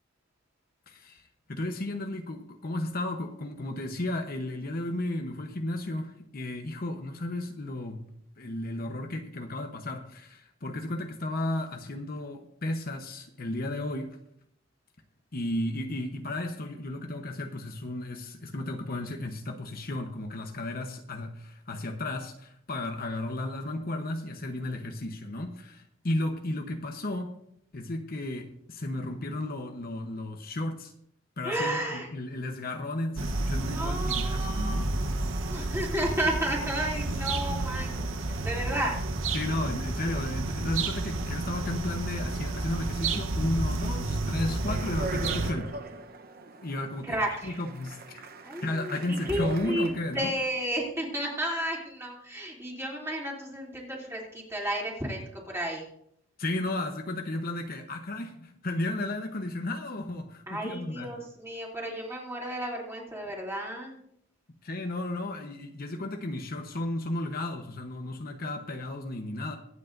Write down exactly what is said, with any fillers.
Entonces, sí, Anderly, co- ¿cómo has estado? Co- Como, como te decía, el, el día de hoy me, me fue al gimnasio. Eh, hijo, no sabes lo, el, el horror que, que me acaba de pasar. Porque se cuenta que estaba haciendo pesas el día de hoy. Y, y- y para esto, yo, yo lo que tengo que hacer, pues es, un, es, es que me tengo que poner en en cierta posición, como que las caderas a- hacia atrás, para agarrar la- las mancuernas y hacer bien el ejercicio, ¿no? Y lo, y lo que pasó es de que se me rompieron lo- lo- los shorts, pero así el, el, el desgarrón se escuchó en, en todo el gimnasio. Ay, no, man. De verdad. Sí, no, en, en serio. Entonces, cuenta que, que yo estaba acá en plan de así, haciendo el ejercicio, uno, dos, tres, cuatro, y de repente escucho el... Y yo como que, Crack. hijo, pues, ¿alguien se ¿Qué echó uno o qué, no? hiciste? Ay, no. Y yo me imagino tú sintiendo el fresquito, el aire fresco por ahí. Sí, no, haz de cuenta que yo en plan de que, ah, caray, ¿prendieron el aire acondicionado o, o qué Ay, onda? Dios mío, pero yo me muero de la vergüenza, de verdad. Sí, no, no, no, y, y haz de cuenta que mis shorts son, son holgados, o sea, no, no son acá pegados ni, ni nada.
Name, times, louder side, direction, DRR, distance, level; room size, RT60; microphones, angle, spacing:
voice 1, 0.9-8.1 8.4-14.2 15.3-27.3 27.7-30.9 31.4-34.9 39.3-45.8 46.6-47.2 47.4-48.2 48.6-50.3 56.4-61.1 64.6-69.6, left 1 dB, 50° left, 5 dB, 0.9 m, -34 dB
voice 2, 31.4-32.1 33.5-39.0 47.0-47.6 48.4-55.9 60.5-63.9, right 1 dB, 15° right, -3 dB, 2.8 m, -33 dB
sound 1, 33.2-45.5, right 2 dB, 85° right, 1.0 m, -31 dB
Speech, 44.3-50.1, right 2 dB, 50° right, 0.9 m, -40 dB
24.0 x 8.4 x 2.6 m, 0.72 s
head